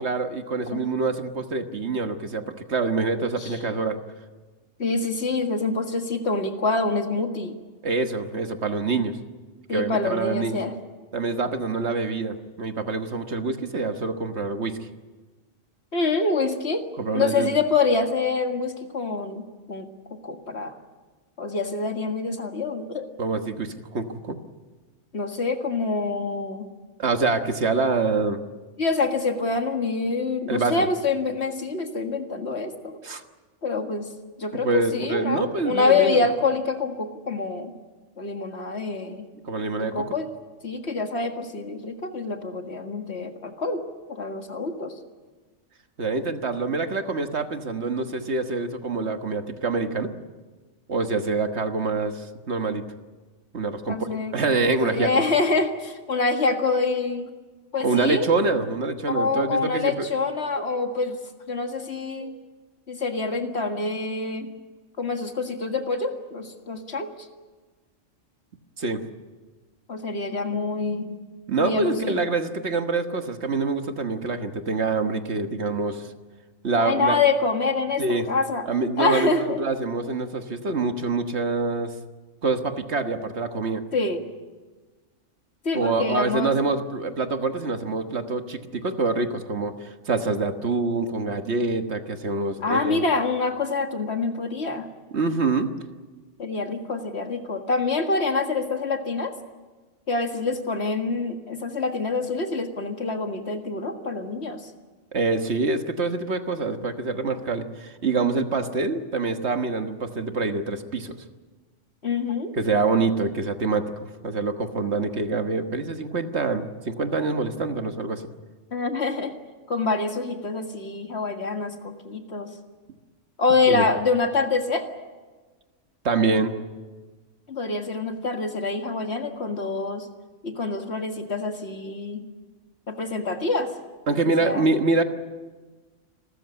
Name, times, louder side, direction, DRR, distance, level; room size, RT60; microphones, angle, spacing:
voice 1, 0.0-4.0 7.8-9.2 9.7-10.6 11.1-14.8 17.0-17.5 23.2-24.4 27.0-28.4 30.5-30.9 33.0-33.2 34.6-36.2 39.4-40.0 46.0-50.1 50.9-52.8 53.5-55.1 57.8-60.1 68.8-69.0 71.5-76.1 76.6-77.2 78.0-78.3 78.7-81.9 82.4-83.8 85.7-93.0 95.1-95.7 105.1-111.1 112.6-113.9 114.2-118.2 123.7-123.8 126.0-126.5 134.1-135.0, right 3 dB, 55° right, 7 dB, 1.6 m, -25 dB
voice 2, 4.8-7.6 9.7-10.7 15.9-16.8 17.1-20.8 21.4-23.1 25.1-26.7 28.8-33.0 33.6-34.1 34.4-37.7 38.2-39.3 39.8-40.3 40.6-43.8 44.1-44.9 53.9-54.4 54.8-57.3 57.7-58.3 59.1-61.2 61.5-62.3 62.9-64.5 65.0-67.1 69.9-71.2 71.6-72.3 76.8-78.6 79.0-79.6 83.9-84.2 85.7-86.5 92.6-94.9 96.4-99.3 100.1-104.7 112.0-112.5 118.7-119.3 119.7-122.5 123.4-124.9 127.5-130.1 130.4-132.2 132.9-133.7 134.1-134.7, left 3 dB, 55° left, 5 dB, 2.1 m, -26 dB
28.0 x 14.0 x 9.7 m, 1.3 s
omnidirectional pair, 1.3 m